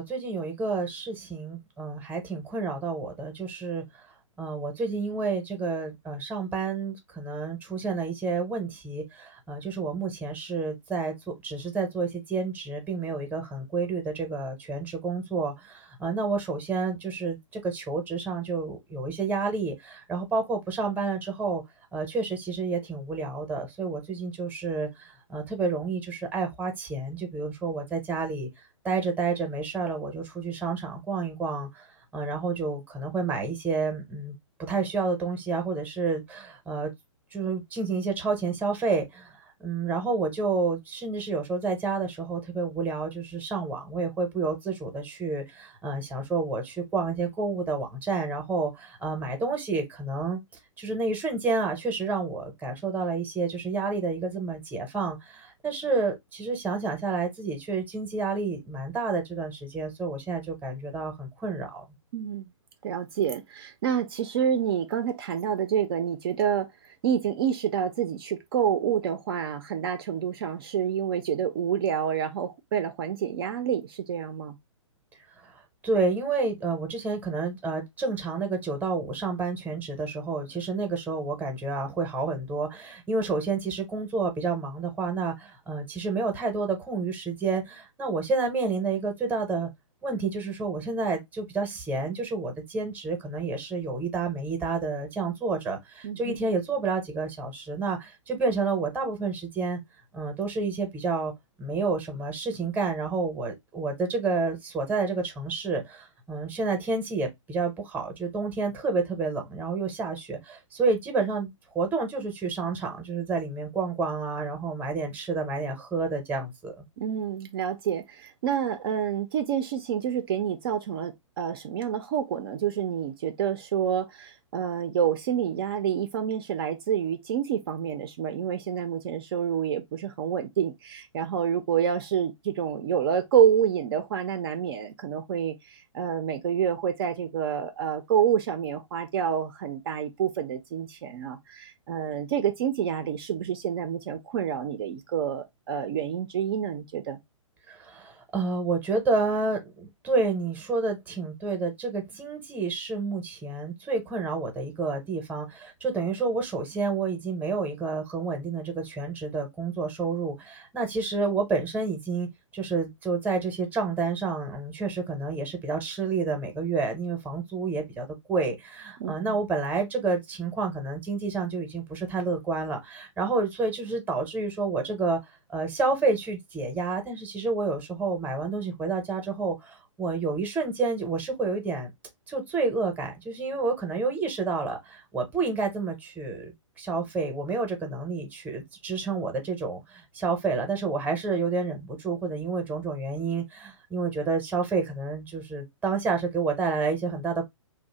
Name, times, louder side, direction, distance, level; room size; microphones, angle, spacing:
voice 1, 0.0-3.8 4.4-11.1 11.4-21.6 21.9-28.5 28.8-31.9 32.1-34.3 34.6-36.9 37.3-50.4 50.8-61.8 75.4-75.5 75.8-89.7 90.0-99.8 100.1-101.3 101.6-116.7 147.7-162.3 162.5-175.2 175.5-181.9 182.3-197.4, right 4 dB, 10° right, 0.7 m, -29 dB
voice 2, 62.1-62.5 62.8-74.6 96.0-96.4 117.0-147.2 169.0-169.4, right 9 dB, 45° right, 0.5 m, -28 dB
2.6 x 2.1 x 3.9 m
figure-of-eight pair, 120°, 17 cm